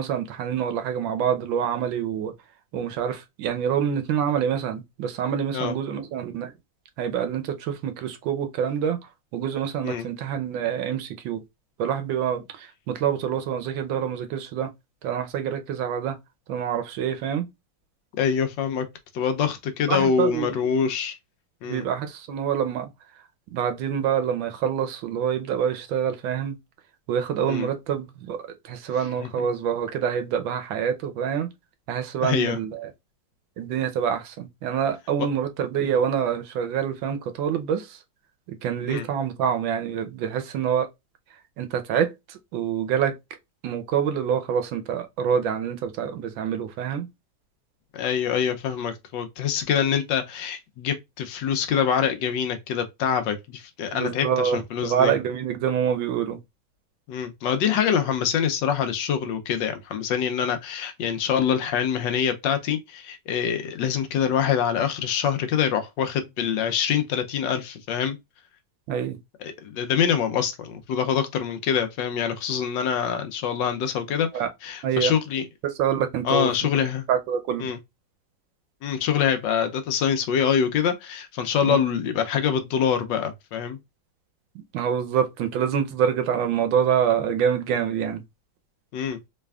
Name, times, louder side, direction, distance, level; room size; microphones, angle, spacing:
voice 1, 0.0-2.3 2.7-6.5 7.0-9.0 9.3-11.4 11.8-14.7 15.0-16.2 16.5-17.4 19.9-20.7 21.7-22.9 23.5-26.6 27.1-31.5 31.9-32.9 33.6-38.0 38.5-40.9 41.6-43.1 43.6-47.1 53.9-56.4 68.9-69.2 74.3-74.5 74.8-75.1 75.8-76.5 77.1-77.7 81.6-81.8 84.7-88.2, right 8 dB, 80° right, 1.4 m, -26 dB
voice 2, 18.2-18.8 19.1-21.2 21.6-21.8 27.5-27.7 29.2-29.5 32.2-32.6 35.8-35.9 38.9-39.0 47.9-55.1 57.1-68.2 69.4-74.3 74.6-75.4 76.2-77.0 77.6-77.8 78.8-83.8 88.9-89.2, left 8 dB, 70° left, 1.3 m, -25 dB
4.0 x 3.2 x 2.3 m
omnidirectional pair, 2.1 m